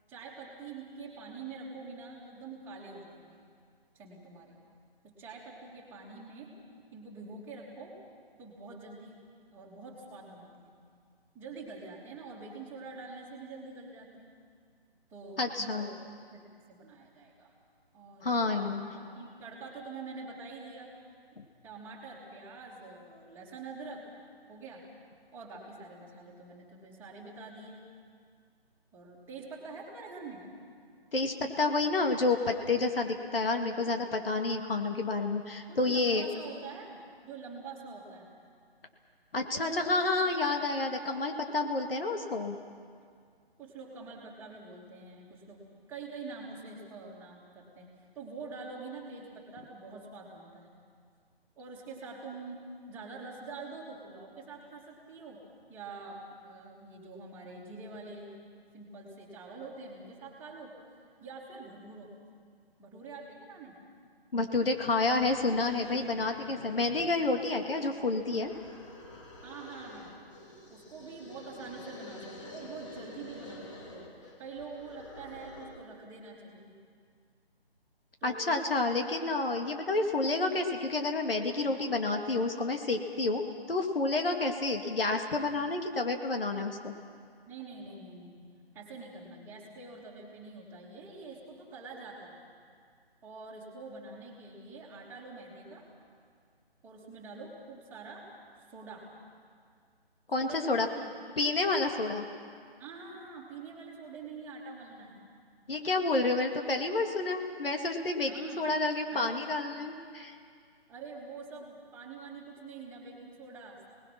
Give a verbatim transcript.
चाय पत्ती के पानी में रखोगे ना एकदम काले हो जाएंगे चने तुम्हारे। तो चाय पत्ती के पानी में इनको भिगो के रखो तो बहुत जल्दी और बहुत स्वाद बनते हैं, जल्दी गल जाते हैं ना, और बेकिंग सोडा डालने से भी जल्दी गल जाते हैं। तो अच्छा से बनाया जाएगा। और हाँ तड़का तो तुम्हें मैंने बता ही दिया, टमाटर प्याज लहसुन अदरक हो गया, और बाकी सारे मसाले तो मैंने तुम्हें सारे बता दिए। और तेज पत्ता है तुम्हारे घर में? तेज पत्ता वही ना जो पत्ते जैसा दिखता है, यार मेरे को ज़्यादा पता नहीं है खानों के बारे में। तो ये जो लंबा सा होता है। अच्छा अच्छा हाँ हाँ याद आया याद है, कमल पत्ता बोलते हैं ना उसको। कुछ लोग कमल पत्ता भी बोलते हैं, कुछ लोग कई कई नामों से इसको नाम करते हैं। तो वो डालोगे ना तेज पत्ता तो बहुत स्वाद आता है। और इसके साथ तुम ज़्यादा रस डाल दो तो पुलाव के साथ खा सकती हो, या ये जो हमारे जीरे वाले सिंपल से चावल होते हैं उनके साथ खा लो, या फिर भटूरे। भटूरे आते हैं बनाने? भटूरे खाया है, सुना है भाई, बनाते कैसे? मैदे की रोटी है क्या जो फूलती है? हाँ हाँ हाँ उसको भी बहुत आसानी से बना सकते हो, बहुत जल्दी भी बना सकते हो। कई लोगों को लगता है कि उसको रख देना चाहिए। अच्छा अच्छा, लेकिन ये बताओ ये फूलेगा कैसे? क्योंकि अगर मैं मैदे की रोटी बनाती हूँ, उसको मैं सेकती हूँ, तो वो फूलेगा कैसे? कि गैस पे बनाना है कि तवे पे बनाना है उसको? नहीं नहीं नहीं नहीं ऐसे नहीं करना, गैस पे और तवे पे नहीं होता ये ये इसको तो तला जाता है। और इसको बनाने के लिए आटा लो मैदे का, और उसमें डालो खूब सारा सोडा। कौन सा सोडा? पीने वाला सोडा? हाँ हाँ पीने वाले सोडे में ही आटा मलना है। ये क्या बोल रहे हो? मैंने तो पहली बार सुना। मैं सोचती बेकिंग सोडा डाल के पानी डालना है। अरे वो सब पानी वानी कुछ नहीं ना, बेकिंग सोडा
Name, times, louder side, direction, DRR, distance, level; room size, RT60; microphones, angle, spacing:
voice 1, 0.1-3.4 3.9-4.5 5.0-6.5 6.9-8.0 8.4-9.2 9.5-10.7 11.3-14.3 15.1-16.0 16.3-17.5 17.9-20.9 21.6-24.1 24.5-24.9 25.3-27.8 28.9-30.5 35.7-38.3 39.5-40.6 43.6-47.9 48.1-50.7 51.6-55.4 55.7-58.4 58.7-60.7 61.2-62.1 62.8-63.8 69.4-70.2 70.7-76.8 78.2-78.5 87.5-88.5 88.7-92.4 93.2-95.9 96.8-98.3 98.6-99.1 100.4-101.1 102.8-105.3 108.3-108.7 109.1-109.4 110.9-113.9, right 4 dB, 5° right, -6 dB, 2.9 m, -46 dB
voice 2, 15.4-15.9 18.2-18.9 21.4-21.5 31.1-36.2 39.3-42.6 64.3-68.5 78.2-86.9 100.3-100.9 101.4-102.3 105.7-110.3, left 3 dB, 65° left, 4 dB, 2.5 m, -29 dB
sound 1, 65.2-76.0, left 1 dB, 30° left, 2.8 m, -49 dB
29.5 x 20.0 x 6.0 m, 2.1 s
figure-of-eight pair, 155°, 31 cm